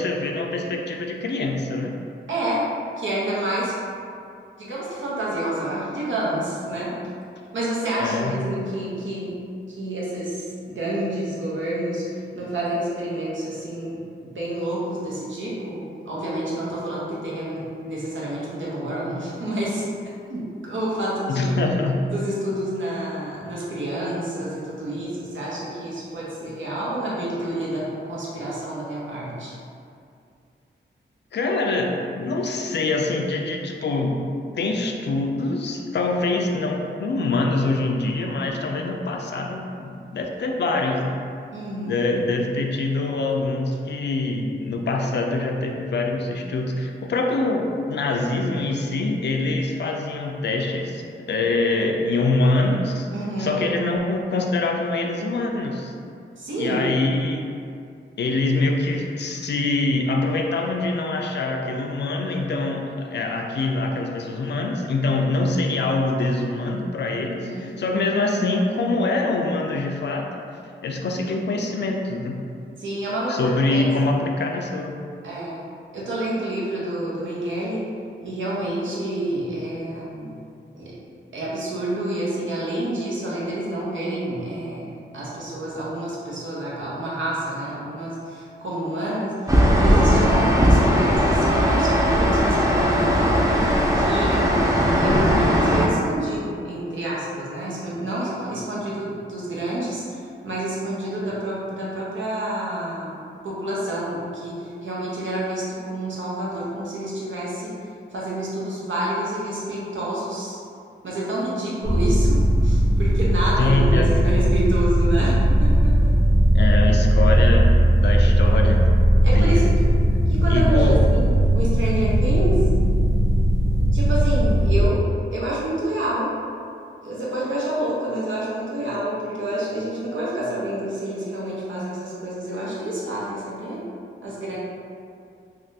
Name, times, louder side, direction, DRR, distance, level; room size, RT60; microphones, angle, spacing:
voice 1, 0.0-2.0 8.0-8.4 21.3-22.0 31.3-34.2 34.6-41.2 41.8-53.1 53.4-55.9 56.6-57.4 58.2-70.4 70.8-72.4 73.3-75.0 113.6-114.4 116.5-118.8 119.3-119.7 120.5-121.0, left 2 dB, 60° left, 2 dB, 0.4 m, -24 dB
voice 2, 2.3-2.7 3.0-3.8 4.6-7.0 7.5-9.3 9.8-12.1 12.3-14.0 14.3-19.8 20.3-21.8 22.1-29.5 41.5-42.1 53.1-53.6 56.4-56.9 67.4-67.7 72.8-73.9 75.2-75.6 75.9-77.9 78.2-80.3 80.7-80.9 81.3-93.7 94.0-94.4 95.0-107.7 108.1-110.6 111.0-116.1 119.2-119.9 120.3-122.6 123.9-125.0 125.3-126.3 127.0-133.8 134.2-134.6, right 1 dB, 70° right, -6 dB, 0.8 m, -28 dB
sound 1, 89.5-95.9, equal, 15° right, 0.5 m, -18 dB
sound 2, 111.8-124.9, equal, 30° right, 1.3 m, -18 dB
3.3 x 2.3 x 2.6 m, 2.4 s
cardioid pair, 55°, 20 cm